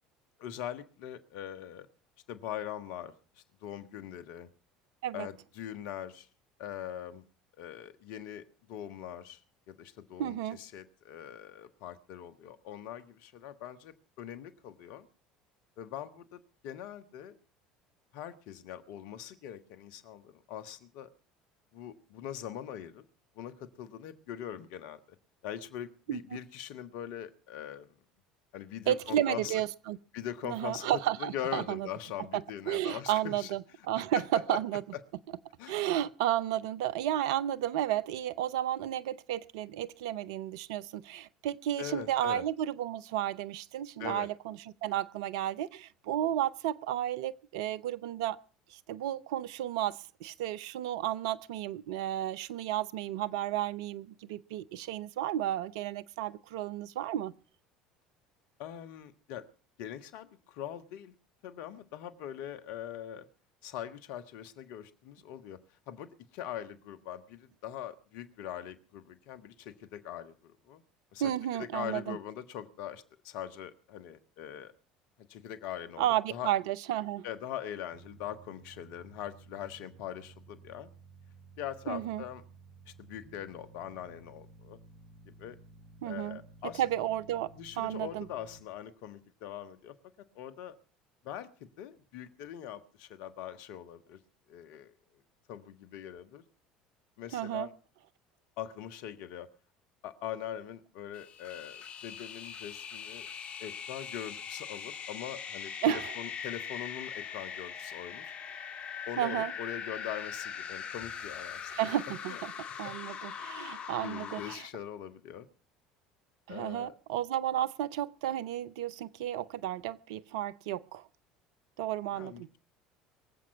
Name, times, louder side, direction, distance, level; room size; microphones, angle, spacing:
voice 1, 0.4-1.9 2.3-4.5 5.1-6.3 6.6-7.2 7.6-9.4 9.7-15.1 15.8-17.4 18.1-21.1 21.7-23.0 23.3-25.0 25.4-27.9 28.5-29.6 30.1-30.9 31.2-33.5 34.1-34.6 35.6-35.9 41.8-42.4 44.0-44.3 58.6-59.4 59.8-61.1 61.4-63.3 63.6-65.6 65.9-70.8 71.1-74.7 75.2-76.5 77.2-80.9 81.6-82.4 82.9-84.8 85.4-85.6 86.0-86.8 87.5-89.9 90.3-90.8 91.2-94.2 94.5-94.9 95.5-96.4 97.2-97.7 98.6-99.5 100.0-103.3 103.6-108.3 109.1-111.9 112.3-112.4 112.8-112.9 113.5-115.5 116.5-116.9 122.1-122.6, left 10 dB, 65° left, 1.4 m, -42 dB
voice 2, 10.2-10.6 26.1-26.2 28.9-30.0 30.4-31.9 32.3-34.8 35.7-48.4 48.7-57.3 71.2-72.2 76.0-77.2 81.9-82.2 86.0-86.4 86.8-88.3 97.3-97.7 105.8-106.2 109.2-109.5 111.7-112.5 112.8-114.7 116.5-121.1 121.8-122.5, right 12 dB, 70° right, 0.6 m, -32 dB
sound 1, 77.9-88.6, right 4 dB, 50° right, 7.1 m, -55 dB
sound 2, 101.1-114.6, left 7 dB, 45° left, 1.8 m, -41 dB
23.0 x 7.7 x 6.0 m
hypercardioid pair, 70°, 3 cm